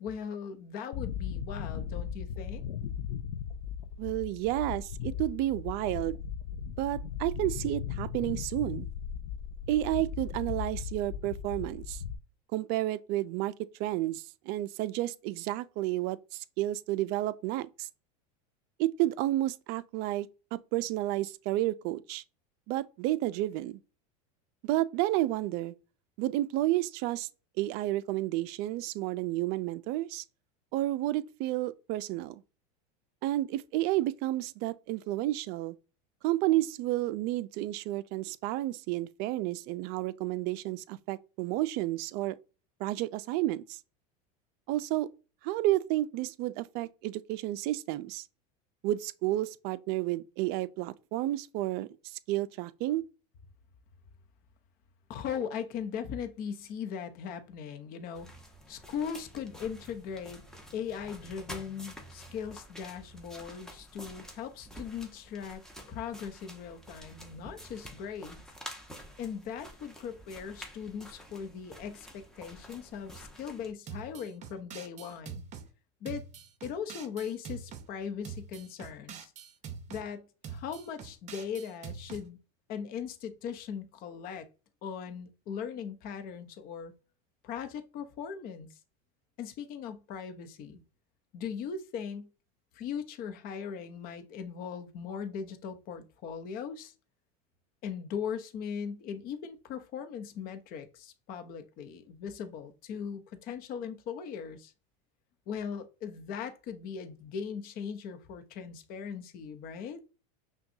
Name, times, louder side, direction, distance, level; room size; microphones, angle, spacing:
voice 1, 0.0-2.7 55.1-58.3 58.7-60.4 60.7-65.6 65.9-68.4 69.2-75.4 76.0-76.3 76.6-79.3 79.9-82.4 82.7-84.5 84.8-86.9 87.4-88.8 89.4-90.8 91.3-92.3 92.7-96.9 97.8-104.7 105.5-110.0, left 7 dB, 45° left, 0.8 m, -39 dB
sound 1, 0.9-12.2, left 8 dB, 85° left, 0.4 m, -37 dB
voice 2, 4.0-6.2 6.8-8.9 9.7-12.0 12.5-13.5 13.8-17.9 18.8-22.2 22.7-23.8 24.6-25.7 26.2-27.3 27.6-30.2 30.7-32.4 33.2-35.8 36.2-42.4 42.8-43.8 44.7-45.1 45.4-48.3 48.8-53.0, right 15 dB, 50° right, 0.4 m, -31 dB
sound 2, 58.1-73.7, equal, 5° left, 0.8 m, -49 dB
sound 3, 73.9-75.7 76.1-77.9 78.2-80.1 80.4-82.2, right 6 dB, 35° right, 0.8 m, -44 dB
5.7 x 2.3 x 2.7 m
supercardioid pair, 125°, 21 cm